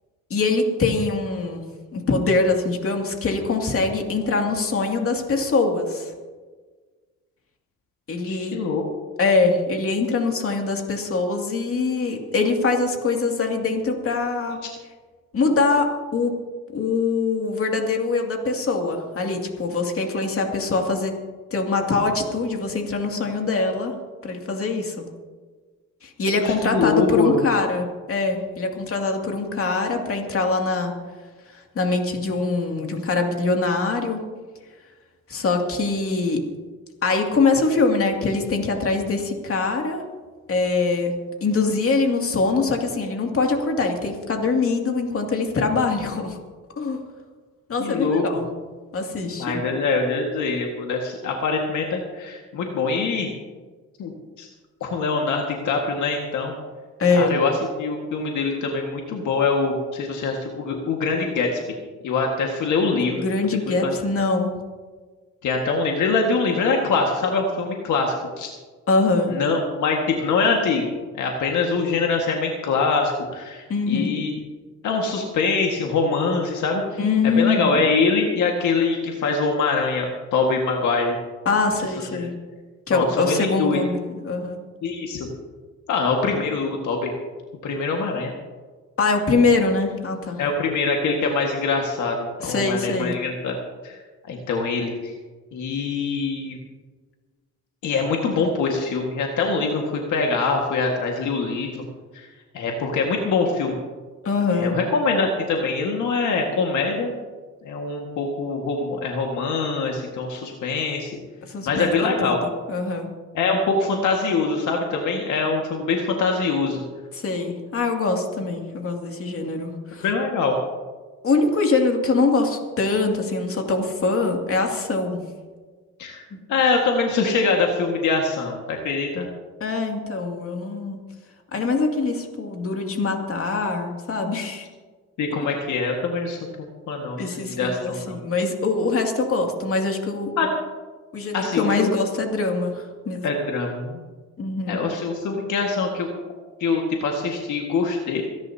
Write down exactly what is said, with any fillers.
E ele tem um, um poder, assim, digamos, que ele consegue entrar no sonho das pessoas. Que Ele, louco. é, ele entra no sonho das pessoas e ele faz as coisas ali dentro para mudar o, o verdadeiro eu da pessoa. Ali, tipo, você quer influenciar a pessoa a fazer ter uma tal atitude, você entra no sonho dela para ele fazer isso. E ele é Que contratado por louco, um mano. cara. É, ele é contratado por um cara para entrar lá na, na mente de um, de um cara bilionário. Só que aí começa o filme, né? Que eles têm que ir atrás desse cara, é, induzir ele no sono, só que assim, ele não pode acordar, ele tem que ficar dormindo enquanto eles trabalham. Nossa, Que é bem louco. legal. Mas é, Assiste. é, eu ia dizer, pô, deve ser- aparentemente é muito bom. E com Leonardo DiCaprio, né? Então, cara, eu É. assisti o filme dele também muito bom. É o, não sei se você já assistiu, o, o Grande Gatsby. Eu até fui ler o O livro Grande depois que eu Gatsby, assisti. não. Tem até um livro. Ele é de um livro, ele é clássico, sabe? É um filme clássico. Aham. Não, mas tipo, não é antigo. É apenas o gênero assim, é bem clássico. Uhum. E é um suspense, um romance, sabe? É bem legal. É Hum. ele e aquele que faz o Homem-Aranha, Tobey Maguire. Ah, Não sei sei, se você. sei. Que é Pronto, o, é o são eles segundo dois. nome. Aham. Isso. Ah, não, o primeiro, o Tobey. O primeiro é o Homem-Aranha. Ah, é o primeiro, né? Ah, tá. É o primeiro, aquele que é mais engraçado. O Sei, Homem-Aranha é mais sei. engraçado. Então ele. E. E é muito bom, pô, esse filme. Até um livro eu fui pegar, fui atrás, li o livro. É porque é muito bom o filme. É, eu Aham. recomendo aqui também. Ele não é comédia, é um pouco rom- é romance, então suspense, mas é Suspense bem com tudo. legal. Aham. É um pouco fantasioso, sabe? Também é um filme bem fantasioso. Sei. Ah, eu gosto também. Eu gosto desse gênero. É bem legal. O único gênero que eu não gosto tanto, assim, eu não sou tão fã, é ação. É, eu também não sou chegado a filme de ação, tá acredita? É, então, eu não. Ainda mais aqueles, tipo, Duro de Matar, sabe? Sei como é que é, eu também não sou tão fã não, de Esses filme de filmes ação assim. não. Mas o, o resto eu gosto. Mas acho que o, Ah, o gênero que assim, eu o mais filme gosto é drama é mesmo. drama. É, Uhum. assim, o filme de ação que eu, que eu tipo, assisti e gostei.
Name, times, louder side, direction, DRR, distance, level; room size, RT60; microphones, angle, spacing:
voice 1, 0.3-1.6 1.9-6.1 8.1-8.6 9.2-14.6 15.3-16.3 16.7-21.1 21.5-23.9 24.2-25.1 26.0-30.9 31.5-34.2 35.3-36.4 37.0-40.0 40.5-41.1 41.4-46.4 46.8-47.0 47.7-48.5 48.9-49.6 57.0-57.3 63.0-64.5 68.9-69.4 73.7-74.1 77.0-77.9 81.5-82.3 82.9-84.6 89.0-90.4 92.4-93.1 104.2-104.8 111.5-112.4 112.7-113.1 117.1-120.1 121.2-125.2 129.6-131.0 131.5-134.7 137.2-140.3 141.1-143.2 144.4-144.8, left 3 dB, 45° left, 2 dB, 2.4 m, -23 dB
voice 2, 8.3-8.9 26.5-27.4 47.8-48.2 49.4-53.3 54.0-54.1 54.4-54.5 54.8-56.5 57.1-57.5 57.8-61.6 62.0-63.2 63.8-63.9 65.4-68.5 69.3-74.4 74.8-81.2 82.2-82.3 82.9-83.8 84.8-85.3 85.9-87.1 87.6-88.3 90.4-93.6 93.8-94.0 94.3-95.1 95.5-96.6 97.8-101.8 102.1-102.3 102.5-103.8 104.5-107.1 107.6-111.1 111.7-112.4 113.3-116.8 120.0-120.5 126.0-126.2 126.5-129.3 135.2-136.4 136.9-138.2 140.4-140.5 141.3-141.9 143.2-144.0 144.7-146.1 146.6-148.2, left 4 dB, 75° left, 1 dB, 1.7 m, -23 dB
27.0 x 10.5 x 2.8 m, 1.4 s
cardioid pair, 90°, 30 cm